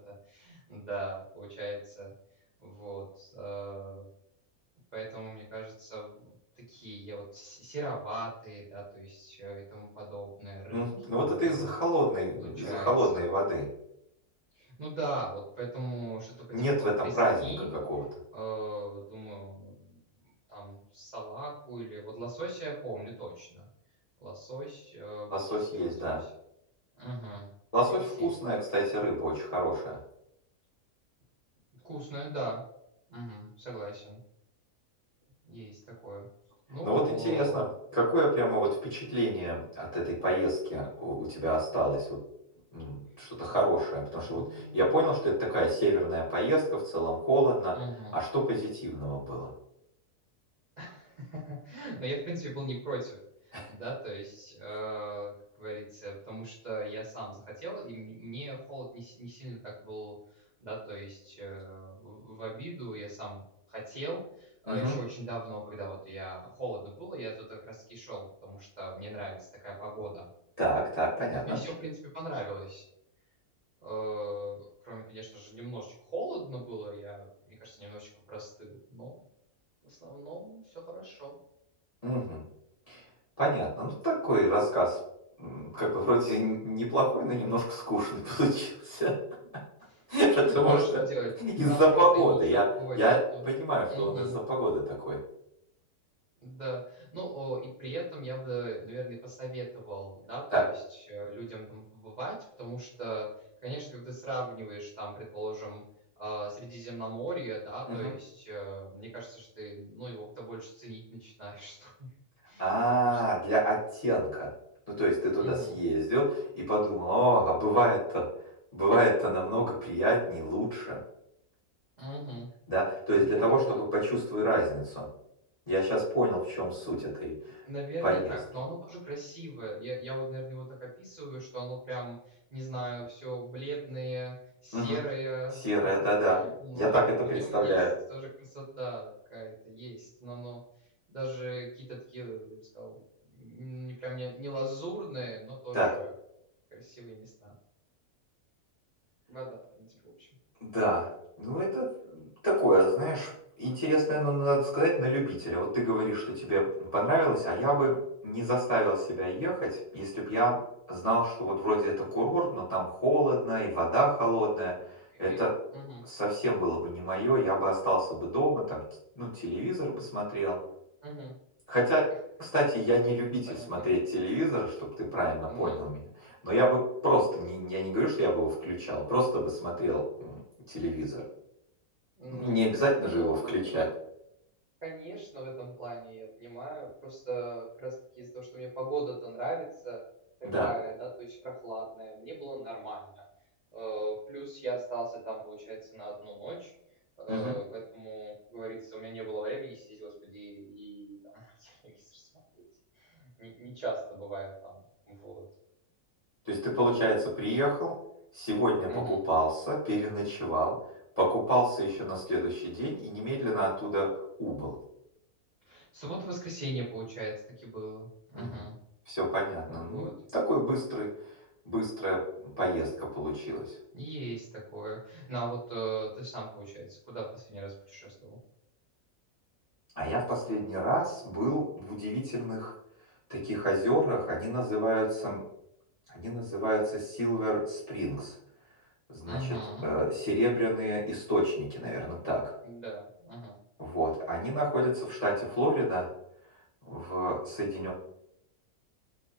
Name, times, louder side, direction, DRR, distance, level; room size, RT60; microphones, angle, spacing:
voice 1, 0.0-2.1 2.6-4.1 4.9-11.7 12.3-13.3 14.5-16.3 16.8-17.8 18.3-20.0 20.5-23.7 24.2-26.3 26.9-27.5 27.9-28.4 31.8-32.6 33.1-34.2 35.4-36.3 36.7-37.7 44.2-44.9 47.7-48.1 50.8-55.3 55.6-63.4 63.7-70.3 71.3-72.8 73.8-79.2 79.8-81.3 89.8-90.0 90.4-92.4 92.8-93.4 93.9-94.4 96.4-105.8 106.2-112.1 112.4-112.7 113.0-113.2 115.3-115.8 122.0-122.5 123.1-123.8 127.6-134.4 134.6-135.6 136.3-137.8 138.1-143.0 143.3-146.1 146.7-147.5 149.3-150.3 165.1-165.4 165.7-166.0 171.0-171.3 173.5-173.8 175.5-175.8 182.2-182.7 183.1-183.7 184.8-190.0 190.4-193.2 193.7-196.7 197.2-202.3 203.0-205.4 206.9-207.2 208.9-209.2 215.6-218.7 219.7-220.1 223.9-228.4 239.2-239.9 242.6-243.6, right 2 dB, 55° right, -7 dB, 0.4 m, -40 dB
voice 2, 10.7-13.7 16.5-18.0 25.3-26.2 27.7-30.0 36.8-37.6 37.9-42.2 42.7-47.7 48.1-49.5 53.5-53.7 64.7-64.9 70.6-71.6 82.0-82.4 82.9-83.0 83.4-85.0 85.4-89.2 90.1-91.0 91.4-92.6 92.9-93.2 93.4-95.2 100.5-100.6 107.9-108.1 112.6-114.5 115.0-118.3 118.7-121.0 122.7-125.1 125.7-127.5 128.0-128.3 134.7-135.0 135.6-136.4 136.7-137.0 137.3-137.9 145.7-145.9 150.6-151.1 151.4-151.9 152.1-153.3 153.6-157.9 158.2-160.6 160.9-165.5 166.0-168.8 169.2-170.6 171.7-172.0 172.4-180.4 180.7-181.2 182.3-183.8 190.4-190.7 197.3-197.5 206.4-207.9 208.3-210.7 211.2-214.1 214.4-214.7 218.3-218.5 219.1-221.1 221.7-222.2 222.4-223.8 230.0-232.7 233.3-235.4 236.1-238.3 239.1-239.4 239.8-242.4 243.8-246.1 246.9-247.9, right 1 dB, 40° left, -9 dB, 0.5 m, -28 dB
2.5 x 2.2 x 2.4 m, 0.76 s
omnidirectional pair, 1.6 m